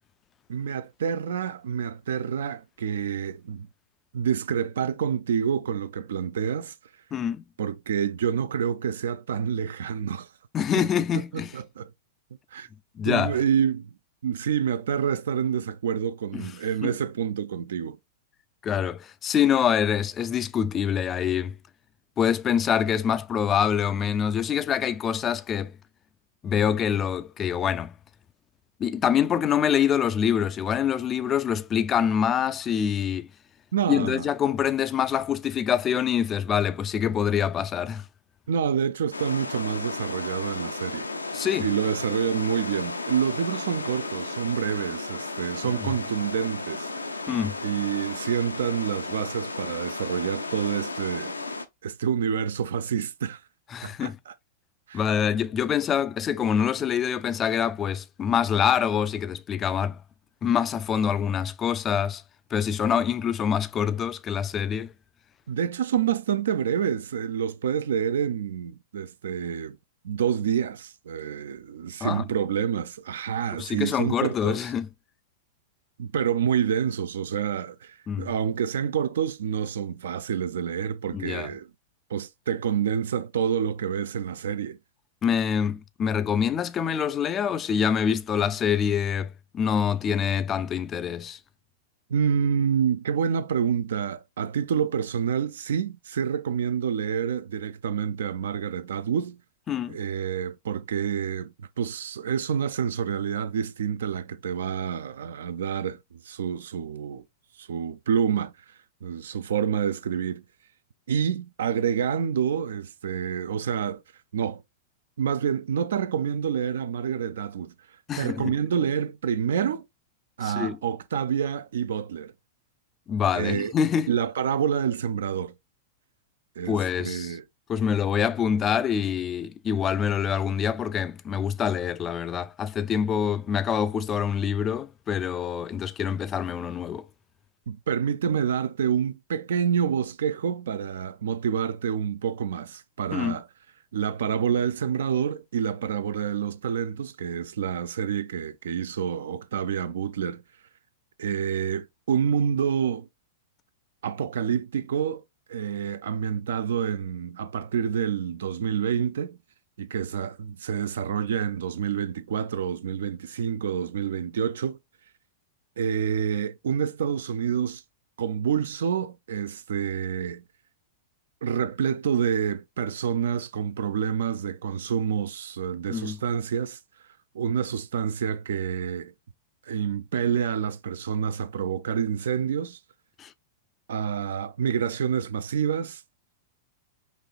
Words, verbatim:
Me aterra, me aterra que discrepar contigo con lo que planteas, Mm. porque yo no creo que sea tan lejano. Ya. Y sí, me aterra estar en desacuerdo con, en ese punto contigo. Claro. Sí, no, eres, es discutible ahí. Puedes pensar que es más probable o menos. Yo sí que es verdad que hay cosas que veo que lo que digo, bueno. Y también porque no me he leído los libros. Igual en los libros lo explican más y, y No, no, entonces ya no. comprendes más la justificación y dices, vale, pues sí que podría pasar. No, de hecho está mucho más desarrollado en la serie. Y Sí. lo desarrollan muy bien. Los libros son cortos, son breves, este, son contundentes Mm. y sientan las bases para desarrollar todo este, este universo fascista. Vale, yo, yo pensaba, es que como no los he leído, yo pensaba que era pues más largos y que te explicaban más a fondo algunas cosas, pero si son incluso más cortos que la serie. De hecho, son bastante breves. eh, Los puedes leer en este, dos días, eh, sin Ah, problemas. Ajá, pues sí que sí, son son cortos. cortos, pero muy densos. O sea, Mm. aunque sean cortos, no son fáciles de leer Ya. porque pues, te condensa todo lo que ves en la serie. ¿Me, me recomiendas que me los lea o si ya me he visto la serie no tiene tanto interés? Mm, qué buena pregunta. A título personal, sí, sí recomiendo leer directamente a Margaret Atwood, Mm. eh, porque pues, es una sensorialidad distinta la que te va a, a dar su, su, su pluma, eh, su forma de escribir. Y agregando, este, o sea, no, más bien, no te recomiendo leer a Margaret Atwood, te recomiendo leer primero a Sí. Octavia E. Butler, Vale. eh, La parábola del sembrador. Pues, Este, pues me lo voy a apuntar y igual me lo leo algún día porque me gusta leer, la verdad. Hace tiempo me ha acabado justo ahora un libro, pero entonces quiero empezarme uno nuevo. Permíteme darte un pequeño bosquejo para motivarte un poco más Mm. para la parábola del sembrador y la parábola de los talentos, que es la serie que, que hizo Octavia Butler. Eh, un mundo apocalíptico, eh, ambientado en, a partir del dos mil veinte y que sa- se desarrolla en dos mil veinticuatro, dos mil veinticinco, dos mil veintiocho. Eh, un Estados Unidos convulso, este, repleto de personas con problemas de consumos eh, de Mm. sustancias, una sustancia que impele a las personas a provocar incendios, a migraciones masivas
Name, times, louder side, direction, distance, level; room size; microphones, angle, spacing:
voice 1, 0.5-3.7 4.1-6.7 7.6-10.3 10.8-10.9 11.3-11.9 12.5-12.7 13.0-13.9 14.2-18.0 33.7-34.3 38.5-41.1 41.6-46.9 47.6-51.3 51.8-53.4 53.8-54.3 54.9-55.0 65.5-69.8 70.0-74.6 76.0-81.7 82.1-84.8 92.1-99.4 99.9-107.2 107.6-108.5 109.0-110.4 111.1-114.0 114.3-114.6 115.2-117.7 118.2-119.9 120.4-122.3 123.3-123.7 124.1-125.5 126.6-127.4 137.7-143.4 143.9-150.4 151.2-153.1 154.0-155.2 155.5-159.4 159.8-164.8 165.8-167.8 168.2-170.4 171.4-176.8 177.3-179.1 179.7-182.8 183.9-186.0, right 8 dB, 60° right, 0.4 m, -28 dB
voice 2, 7.1-7.4 10.5-11.6 13.0-13.4 16.3-16.5 16.8-16.9 18.6-21.5 22.2-25.7 26.4-27.9 28.8-33.3 33.9-38.0 41.3-41.7 45.7-45.9 47.3-47.6 53.7-54.2 54.9-60.0 60.4-62.2 62.5-64.9 72.0-72.2 73.6-74.9 78.1-78.3 81.1-81.5 85.2-91.4 99.7-100.0 118.1-118.6 120.4-120.8 123.1-124.1 126.6-127.4 127.7-137.0 143.1-143.4 175.9-176.2 183.2-183.3, left 8 dB, 25° left, 0.3 m, -25 dB
sound 1, 39.1-51.7, left 3 dB, 80° left, 0.5 m, -34 dB
5.3 x 3.0 x 2.3 m
figure-of-eight pair, 100°, 0 cm